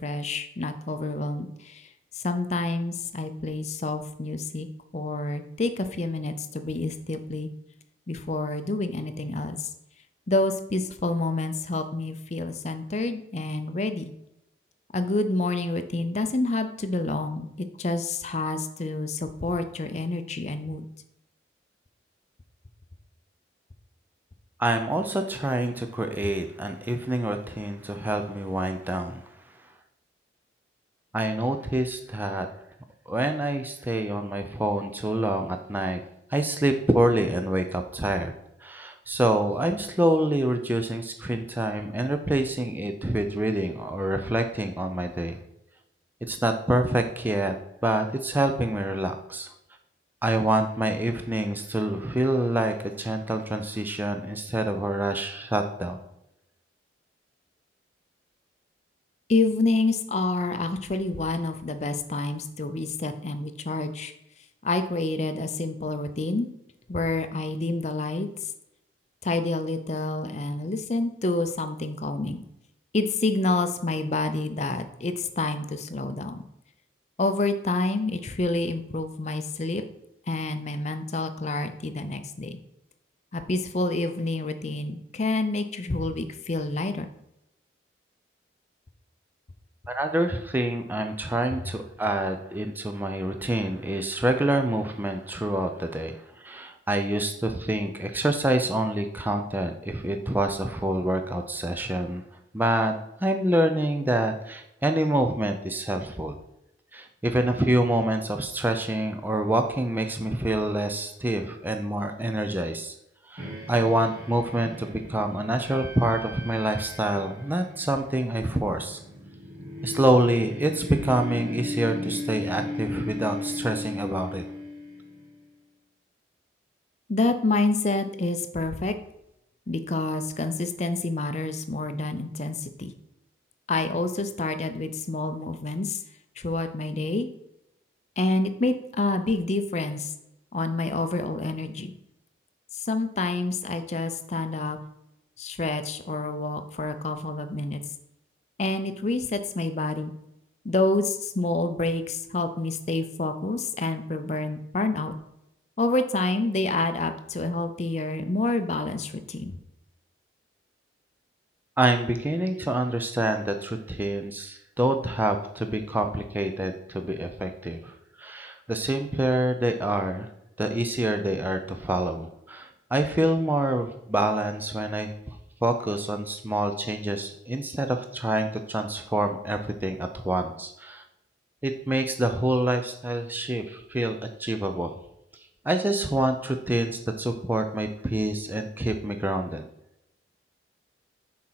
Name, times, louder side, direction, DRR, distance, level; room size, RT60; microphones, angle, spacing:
voice 1, 0.0-1.9 2.1-4.7 4.9-7.5 8.1-9.7 10.3-14.1 14.9-17.5 17.8-20.9 59.3-64.1 64.6-66.5 66.9-68.5 69.2-72.4 72.9-76.4 77.2-79.8 80.3-82.6 83.3-87.1 127.1-128.9 129.7-132.9 133.7-136.0 136.4-137.3 138.2-140.1 140.5-141.9 142.7-144.8 145.4-147.8 148.6-150.1 150.6-155.1 155.8-159.5, left 2 dB, 35° left, 9 dB, 0.5 m, -28 dB
voice 2, 24.6-29.2 31.1-32.5 33.1-36.0 36.3-38.3 38.6-45.4 46.2-49.5 50.2-56.0 89.9-102.2 102.5-102.9 103.2-106.3 106.9-112.9 113.3-119.0 119.8-124.5 161.8-170.3 170.6-175.1 175.6-181.0 181.6-184.9 185.6-189.6, right 1 dB, 10° right, 5 dB, 0.5 m, -26 dB
sound 1, 113.4-125.4, left 2 dB, 50° right, 1.8 m, -37 dB
6.4 x 4.3 x 5.6 m, 0.84 s
head